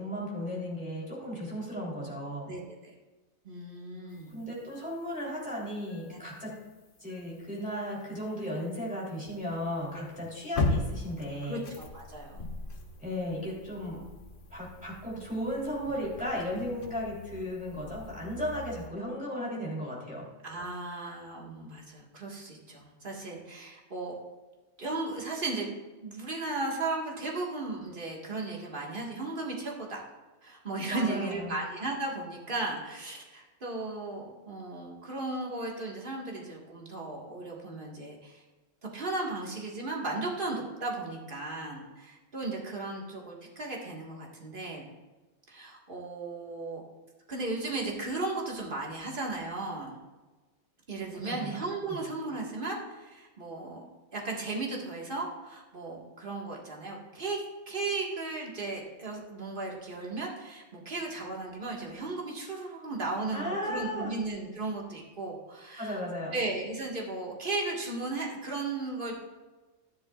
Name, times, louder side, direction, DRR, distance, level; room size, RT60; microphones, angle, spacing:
voice 1, 0.0-2.6 4.3-6.6 7.0-11.6 13.0-14.1 14.5-20.3 30.9-31.6 51.2-51.6 51.9-52.0 63.3-64.1 65.8-66.4, equal, 5° right, -6 dB, 3.3 m, -35 dB
voice 2, 2.5-2.9 3.4-4.3 6.1-6.2 11.4-12.4 20.4-24.1 24.8-25.7 26.0-30.0 30.4-38.4 38.9-44.8 45.5-46.8 47.3-50.0 50.9-53.8 54.1-66.0 66.3-69.1, right 2 dB, 40° right, -2 dB, 2.0 m, -36 dB
sound 1, 4.1-18.9, left 2 dB, 45° left, 1.1 m, -40 dB
12.5 x 11.0 x 2.4 m, 1.2 s
omnidirectional pair, 1.4 m